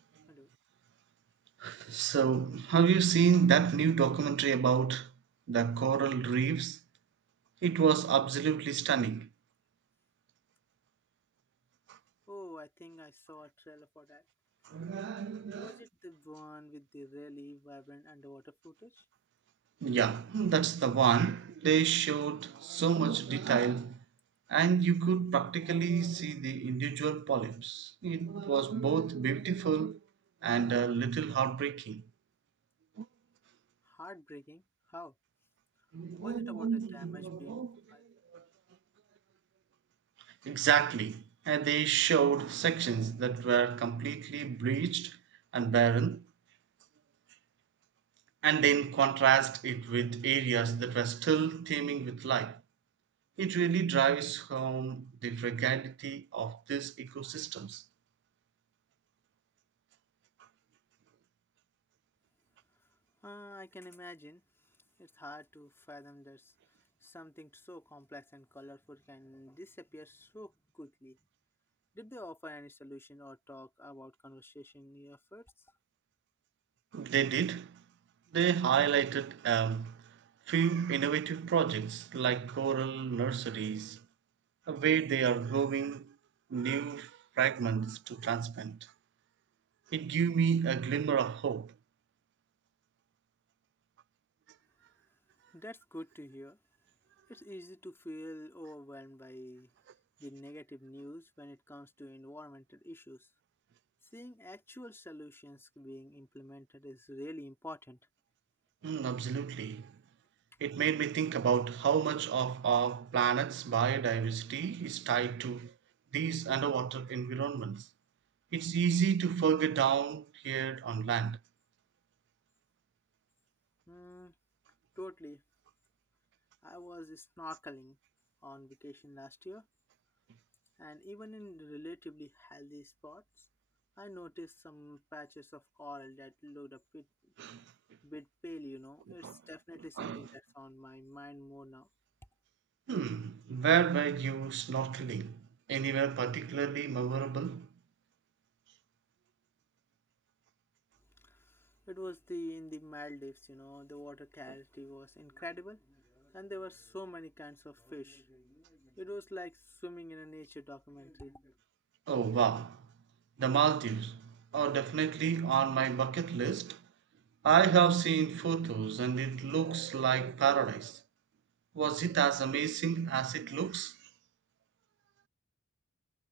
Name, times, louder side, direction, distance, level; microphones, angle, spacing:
voice 1, 1.6-5.1 5.5-6.8 7.6-9.3 11.9-12.0 14.7-15.7 19.8-24.0 24.5-30.0 30.4-32.0 33.0-33.1 35.9-37.7 38.3-38.4 40.4-45.2 45.5-46.3 48.4-52.6 53.4-57.8 76.9-77.8 78.3-80.0 80.5-84.0 84.7-86.1 86.5-87.1 87.4-88.8 89.9-91.7 108.8-109.9 110.6-115.7 116.1-117.9 118.5-121.4 137.4-137.6 139.2-139.3 140.0-140.2 142.9-145.4 145.7-147.7 162.1-162.8 163.4-164.2 164.5-166.8 167.4-171.0 171.8-173.9, right 8 dB, 55° right, 0.3 m, -30 dB
voice 2, 12.3-14.2 15.5-19.0 33.9-35.2 36.2-38.0 63.2-64.4 65.0-71.2 71.9-75.5 95.5-96.6 97.3-99.7 100.2-103.3 104.1-108.0 123.9-124.4 125.0-125.4 126.6-128.0 128.4-129.7 130.8-133.5 134.0-137.3 138.0-141.9 151.2-161.5, left 1 dB, 10° left, 3.7 m, -48 dB
head